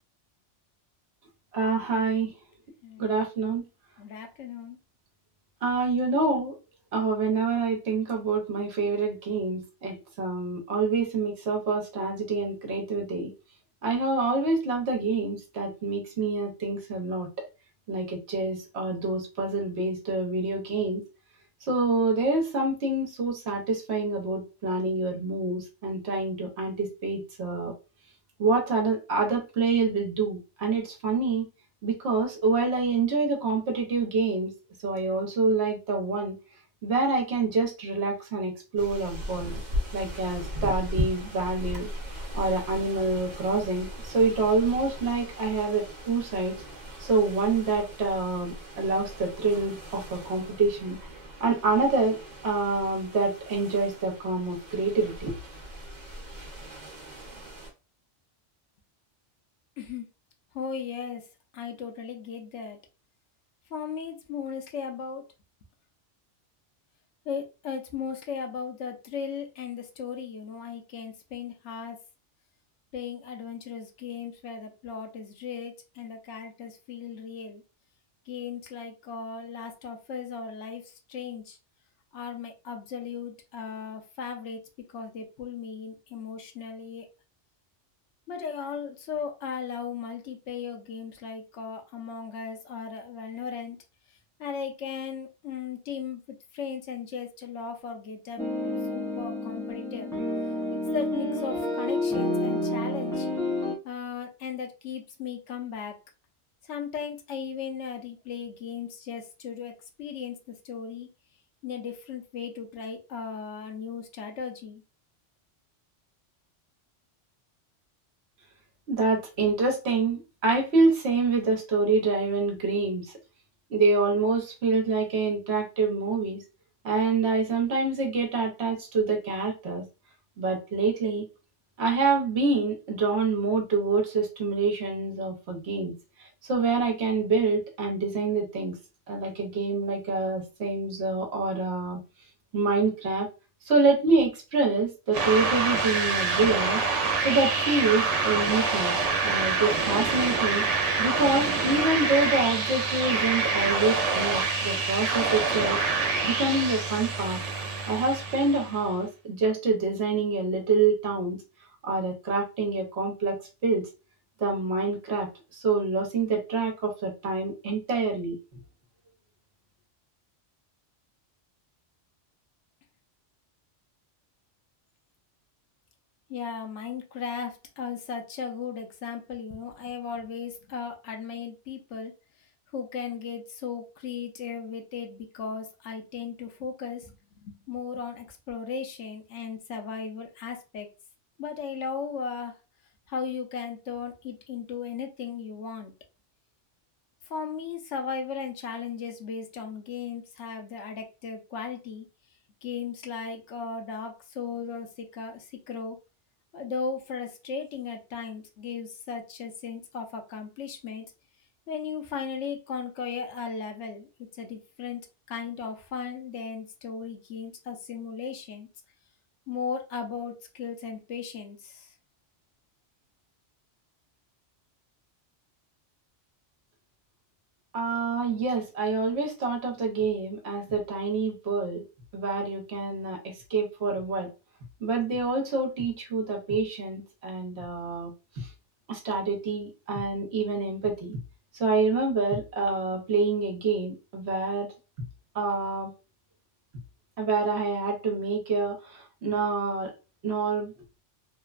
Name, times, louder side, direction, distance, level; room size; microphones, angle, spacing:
voice 1, 1.5-2.3 3.0-3.6 5.6-6.6 6.9-13.3 13.8-17.4 17.9-21.0 21.6-27.7 28.4-31.5 31.8-34.5 34.8-36.4 36.8-39.5 39.9-41.9 42.3-46.6 47.0-51.0 51.4-52.2 52.4-55.4 118.9-123.1 123.7-126.4 126.8-129.8 130.4-131.2 131.8-135.9 136.2-138.8 139.1-142.0 142.5-143.3 143.6-146.8 147.2-149.0 149.2-150.6 151.0-155.8 156.2-157.4 157.9-161.4 161.8-163.4 163.6-163.9 164.4-168.4 227.7-231.8 232.1-234.3 234.8-238.5 238.9-241.2 241.5-244.7 245.3-245.9 247.2-249.9 250.2-250.7, right 3 dB, 65° right, 1.1 m, -26 dB
voice 2, 4.0-4.8 59.8-60.1 60.5-61.3 61.5-62.8 63.7-65.3 67.3-72.0 72.9-77.6 78.3-81.6 82.1-84.6 84.9-87.1 88.3-93.8 94.4-96.2 96.5-98.4 98.9-100.1 100.7-103.3 103.8-106.0 106.7-111.1 111.6-114.8 176.3-182.1 182.7-190.9 191.4-192.5 193.1-195.9 197.3-202.1 202.6-206.0 206.5-211.1 211.7-214.1 214.4-218.7 219.5-221.9, left 6 dB, 80° left, 0.9 m, -36 dB
pensacola beach water, 38.8-57.7, equal, 40° right, 1.0 m, -38 dB
sound 1, 98.4-103.7, left 1 dB, 5° left, 0.4 m, -29 dB
sound 2, 145.1-158.8, right 4 dB, 85° right, 1.0 m, -26 dB
3.1 x 2.1 x 2.3 m
omnidirectional pair, 1.2 m